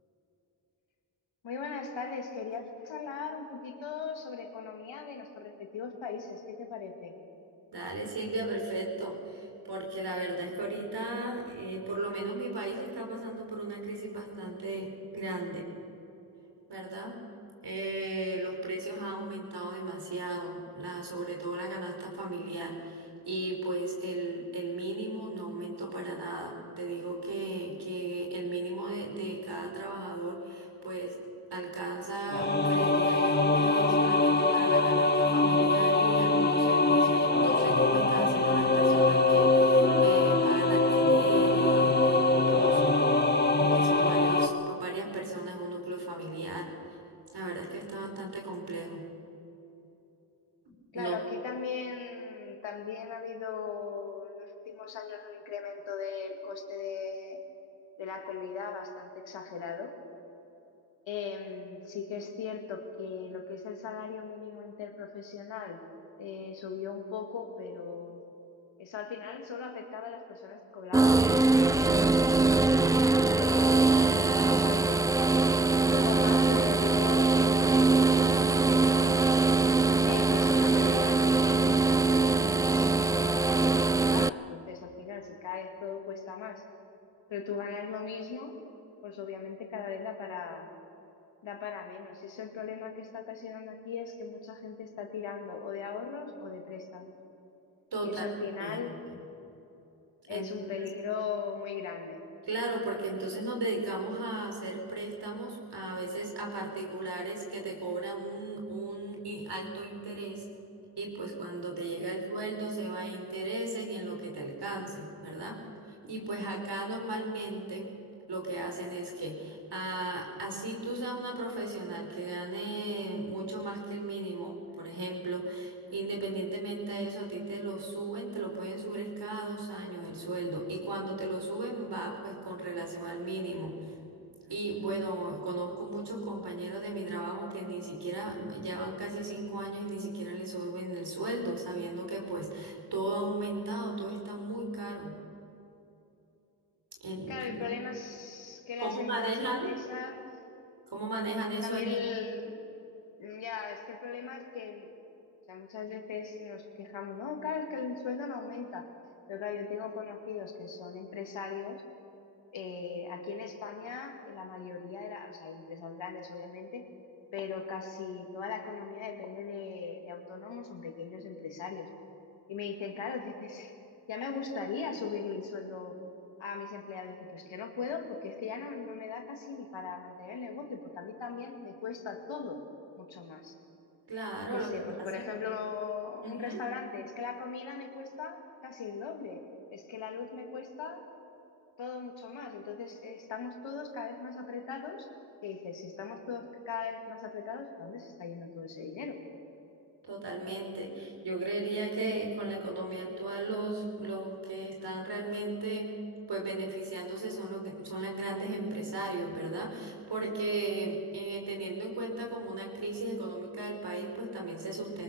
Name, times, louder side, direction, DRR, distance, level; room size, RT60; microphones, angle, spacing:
voice 1, 1.4-7.1 50.9-57.4 58.0-59.9 61.1-65.8 66.2-68.2 68.8-75.0 75.8-79.2 80.0-86.6 87.3-88.6 89.0-90.7 91.4-97.1 98.0-98.9 100.3-102.2 112.0-112.1 147.3-150.3 151.6-152.7 153.2-154.9 155.5-158.9 159.3-161.8 162.5-166.8 167.3-171.9 172.5-173.7 174.1-176.0 176.4-182.6 183.0-183.5 184.5-189.4 189.7-191.0 191.8-195.1 195.4-199.2, left 6 dB, 85° left, 4 dB, 2.3 m, -39 dB
voice 2, 7.7-15.7 16.7-17.1 17.6-31.2 31.5-42.8 43.6-46.7 47.3-49.0 50.9-51.2 97.9-98.3 98.6-98.8 99.1-99.2 100.3-100.4 100.8-100.9 102.4-110.4 111.0-115.6 115.9-117.9 118.3-133.9 134.5-145.1 147.0-147.7 148.8-149.7 150.9-152.0 184.1-185.2 186.2-186.6 200.0-205.9 206.3-215.0, right 2 dB, 60° right, 2 dB, 5.1 m, -36 dB
sound 1, 32.3-44.5, left 2 dB, 20° left, 1.8 m, -23 dB
sound 2, 70.9-84.3, right 3 dB, 10° right, 0.4 m, -23 dB
22.5 x 20.5 x 6.8 m, 2.9 s
supercardioid pair, 45°, 45 cm